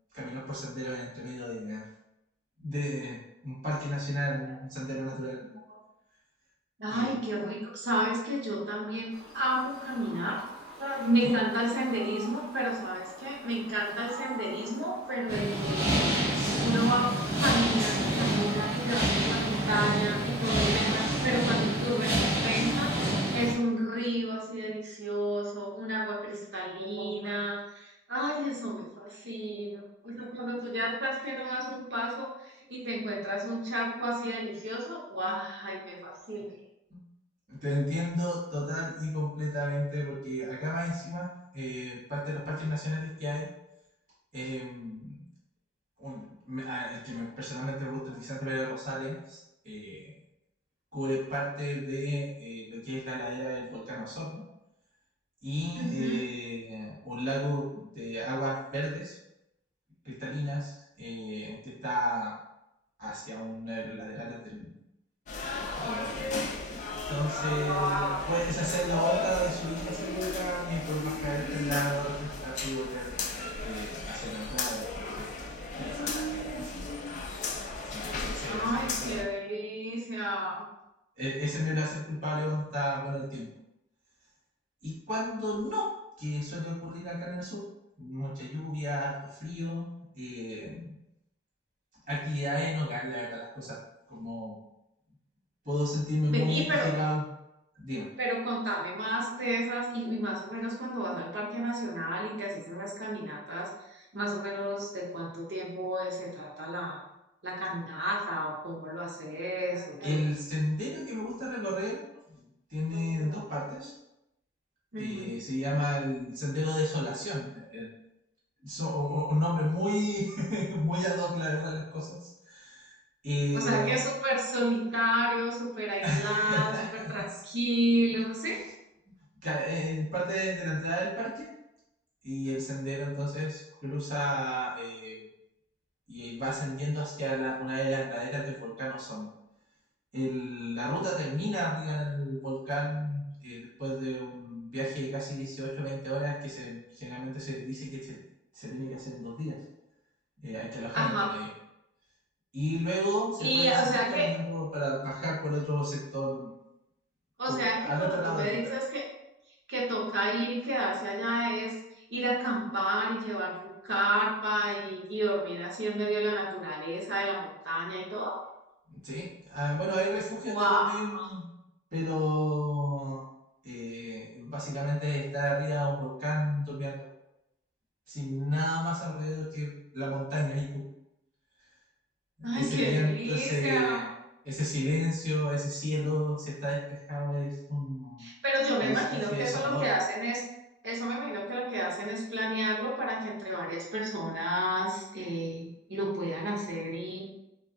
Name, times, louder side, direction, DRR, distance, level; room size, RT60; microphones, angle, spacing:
voice 1, 0.1-1.8 2.6-5.4 6.9-7.2 11.2-11.3 36.9-37.0 37.5-41.3 41.5-43.5 44.3-45.2 46.0-49.4 49.6-50.1 50.9-54.4 55.4-59.2 60.0-60.7 61.0-62.3 63.0-64.7 65.8-66.8 67.1-73.1 73.6-77.2 77.9-79.1 81.2-83.5 84.8-85.9 86.2-87.6 88.0-89.9 90.1-90.9 92.1-93.8 94.1-94.5 95.6-97.2 97.8-98.1 110.0-112.0 112.3-113.9 115.0-117.9 118.6-123.0 123.2-124.0 126.0-127.3 128.1-128.6 129.4-131.5 132.2-135.2 136.1-139.3 140.1-148.2 148.5-149.6 150.4-151.5 152.5-156.5 157.5-158.6 168.9-171.4 171.9-173.2 173.6-177.0 178.1-180.8 182.4-184.1 184.4-188.3 188.8-189.8, equal, 50° right, -7 dB, 1.2 m, -33 dB
voice 2, 6.8-10.4 10.8-15.9 16.6-36.5 55.8-56.2 67.5-68.2 78.5-80.6 96.3-96.9 98.2-103.7 104.1-107.0 107.4-110.2 113.1-113.3 114.9-115.4 123.5-128.6 150.9-151.3 153.4-154.3 157.4-159.0 159.7-161.7 162.1-168.4 170.5-170.9 182.4-184.1 188.2-190.4 190.8-197.3, equal, 90° right, -3 dB, 0.9 m, -31 dB
Fowl, 9.1-21.1, right 1 dB, 5° left, 1.1 m, -44 dB
sound 1, 15.3-23.5, right 1 dB, 15° right, 0.7 m, -28 dB
sound 2, 65.3-79.2, left 3 dB, 45° left, 0.3 m, -35 dB
2.4 x 2.4 x 3.7 m, 0.86 s
head